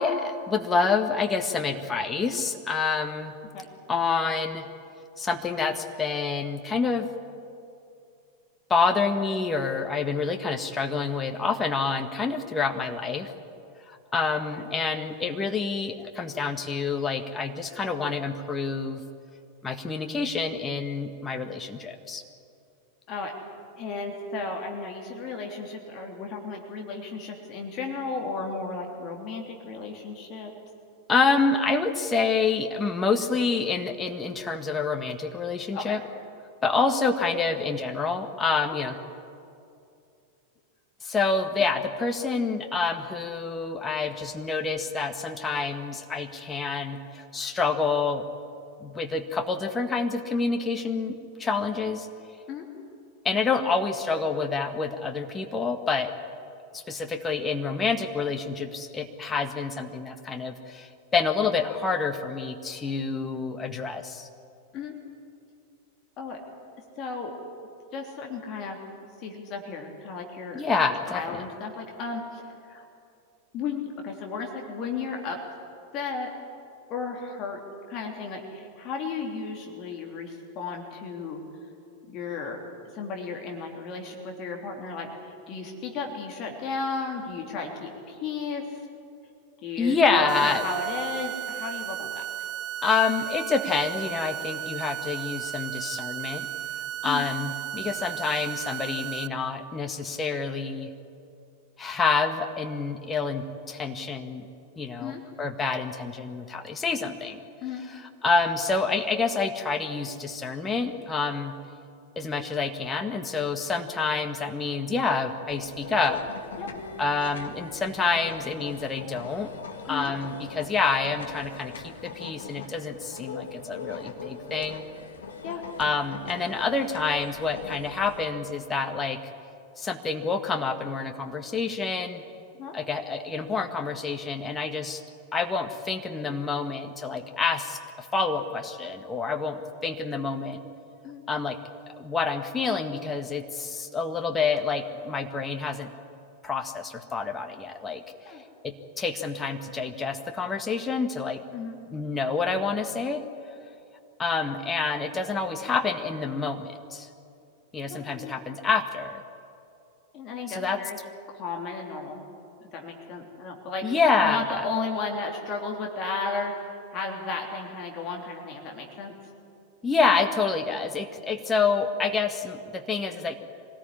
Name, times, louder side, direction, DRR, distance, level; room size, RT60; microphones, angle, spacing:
voice 1, 0.0-3.3 3.9-4.7 5.2-7.1 8.7-13.3 13.9-19.0 19.6-22.2 31.1-36.0 36.6-38.9 41.0-48.3 48.8-52.1 53.2-56.1 56.7-64.3 70.5-71.4 89.8-90.6 92.8-96.5 97.0-100.9 101.8-104.5 104.8-107.4 107.9-111.5 112.1-116.2 117.0-119.5 119.8-124.8 125.8-129.2 129.8-132.2 132.7-135.0 135.3-140.6 141.3-141.6 141.9-145.9 146.4-148.0 148.6-151.4 151.9-153.2 154.2-157.1 157.7-159.2 160.5-160.8 163.8-164.6 169.8-173.4, left 4 dB, 15° left, 5 dB, 1.7 m, -27 dB
voice 2, 23.8-30.5 35.7-36.0 38.8-38.9 52.5-52.7 64.7-64.9 66.2-66.4 67.0-67.4 67.9-68.8 69.2-70.6 71.1-72.9 73.5-75.5 75.9-76.3 76.9-77.6 77.9-81.4 82.1-82.6 82.9-88.8 89.6-92.5 97.0-97.3 105.0-105.2 107.6-107.8 116.6-116.8 119.9-120.1 125.4-125.7 132.6-132.8 141.0-141.2 148.2-148.4 151.5-151.8 157.9-158.3 160.1-161.0 161.3-162.2 162.6-163.9 164.2-169.1, left 4 dB, 35° left, 1 dB, 3.3 m, -34 dB
sound 1, 90.3-99.3, right 11 dB, 35° right, 0.5 m, -35 dB
sound 2, 115.5-128.3, left 5 dB, 65° left, 1.9 m, -40 dB
24.5 x 19.0 x 9.9 m, 2.5 s
figure-of-eight pair, 90°, 0 cm